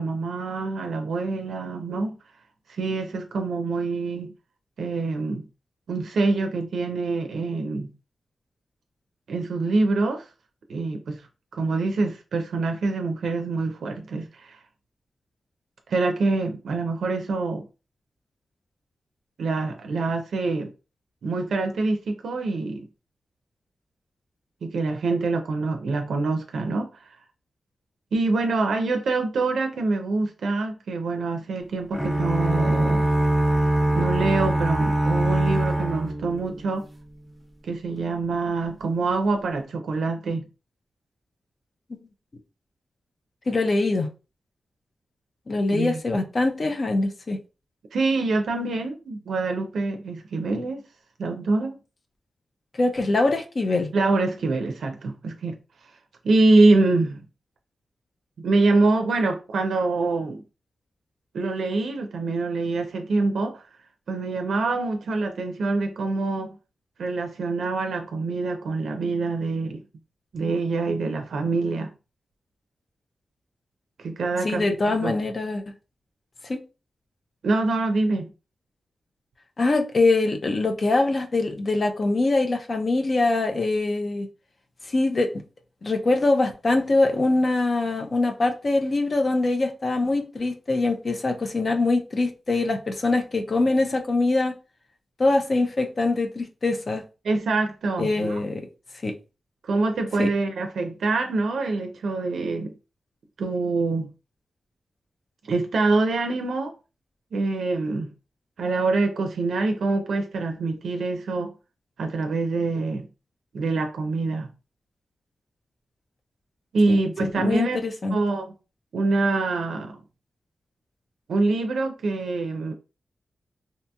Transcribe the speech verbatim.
mamá, a la abuela, ¿no? Sí, ese es como muy, em, un sello que tiene en, en sus libros y pues, como dices, personajes de mujeres muy fuertes. ¿Será que a lo mejor eso la, la hace muy característico y, y que la gente lo cono- la conozca, ¿no? Y bueno, hay otra autora que me gusta, que bueno, hace tiempo que no, no leo, pero hubo un libro que me gustó mucho, que se llama Como agua para chocolate. Sí, lo he leído. Lo leí Y hace bastantes años, sí. sí, yo también, Guadalupe Esquivel es la autora. Creo que es Laura Esquivel. Laura Esquivel, exacto. Es que, y mm, me llamó, bueno, cuando lo leí, lo- también lo leí hace tiempo, pues me llamaba mucho la atención de cómo relacionaba la comida con la vida de, de ella y de la familia, que cada Sí, de todas capítulo, maneras, sí. no, no, no, dime, Ah, eh, lo que hablas de, de la comida y la familia, eh, sí, de- recuerdo bastante una, una parte del libro donde ella estaba muy triste y empieza a cocinar muy triste y las personas que comen esa comida, todas se infectan de tristeza. exacto, Eh, sí, cómo te sí, puede afectar, ¿no? El hecho de tu estado de ánimo em, a la hora de cocinar y cómo puedes transmitir eso a través de, de la comida. Y sí, pues sí, muy también me interesante. gustó una, un libro que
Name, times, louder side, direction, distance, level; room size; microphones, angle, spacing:
voice 1, 0.0-2.2 2.8-4.3 4.8-5.5 5.9-7.9 9.3-10.3 10.7-11.2 11.5-14.6 15.9-17.7 19.4-20.7 21.2-22.8 24.6-26.9 28.1-33.1 33.9-36.8 37.7-40.5 45.7-46.0 47.9-50.8 51.2-51.8 53.9-55.6 56.2-57.2 58.4-60.4 61.3-63.6 64.1-66.6 67.0-69.8 70.3-71.9 74.0-75.1 77.4-78.3 97.2-98.4 99.6-102.7 103.4-104.1 105.4-106.7 107.3-108.1 108.6-111.5 112.0-113.1 113.5-114.5 116.7-117.8 118.1-118.5 118.9-120.0 121.3-122.7, right 3 dB, 85° right, 0.4 m, -25 dB
sound 1, 31.9-36.9, right 1 dB, ahead, 0.9 m, -23 dB
voice 2, 43.5-44.1 45.5-47.4 52.8-53.9 74.4-75.6 76.4-76.6 79.6-84.3 84.9-85.3 85.8-94.6 95.2-97.0 98.0-98.6 99.0-99.1 100.2-100.3 116.9-118.2, left 2 dB, 50° left, 0.5 m, -23 dB
2.7 x 2.7 x 2.2 m
cardioid pair, 55°, 0 cm